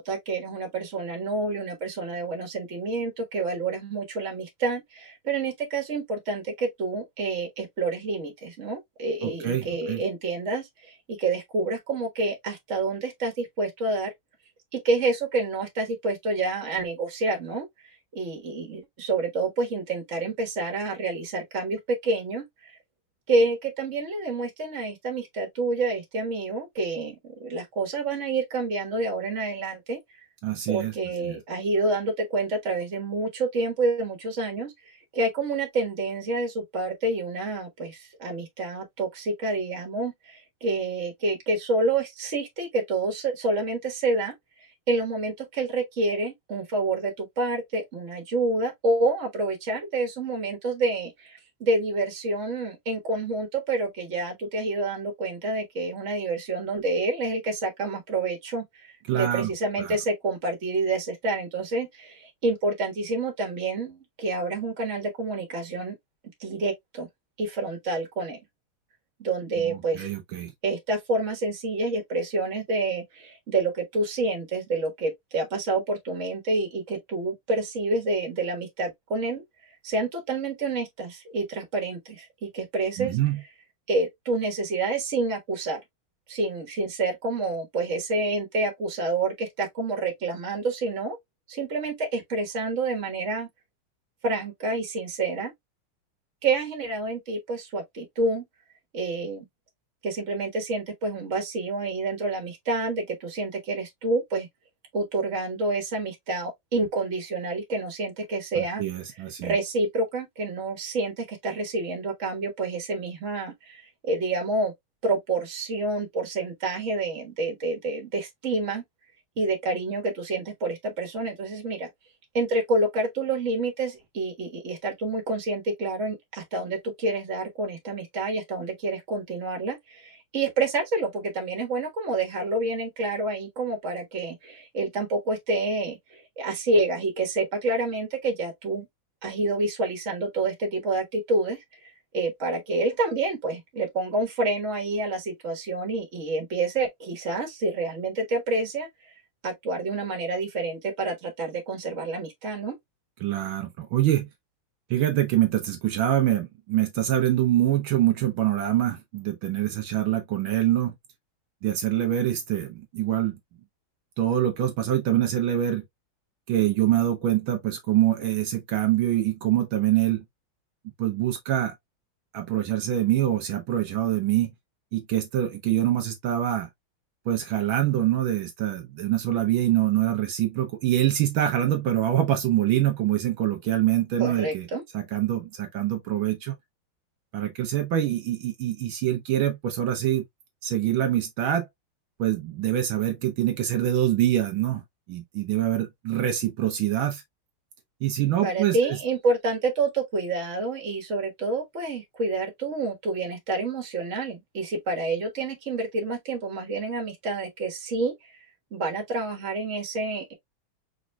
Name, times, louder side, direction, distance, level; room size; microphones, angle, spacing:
voice 1, 0.0-14.1 14.7-17.7 18.1-22.7 23.3-30.0 30.7-34.7 35.1-44.3 44.9-58.6 59.1-66.0 66.4-67.1 67.4-68.4 69.2-70.1 70.6-79.4 79.8-83.2 83.9-85.8 86.3-91.2 91.5-93.5 94.2-95.5 96.4-98.4 98.9-99.5 100.0-104.5 104.9-108.8 109.4-114.7 115.0-118.8 119.4-121.9 122.3-138.9 139.2-141.6 142.1-148.9 149.4-152.7 184.2-184.8 198.4-208.3 208.7-210.3, right 3 dB, 40° right, 1.6 m, -28 dB
voice 2, 9.2-10.0 30.4-30.9 31.2-31.4 59.1-59.5 59.8-60.0 69.6-70.5 83.0-83.4 108.6-109.6 153.2-154.3 154.9-160.9 161.6-163.4 164.2-165.8 166.5-170.2 171.0-171.7 172.3-174.5 174.9-176.7 177.3-184.7 184.9-186.5 187.3-190.2 190.6-191.7 192.2-194.8 195.1-197.2 198.0-199.0, right 12 dB, 75° right, 1.5 m, -25 dB
5.0 x 3.7 x 2.2 m
omnidirectional pair, 2.3 m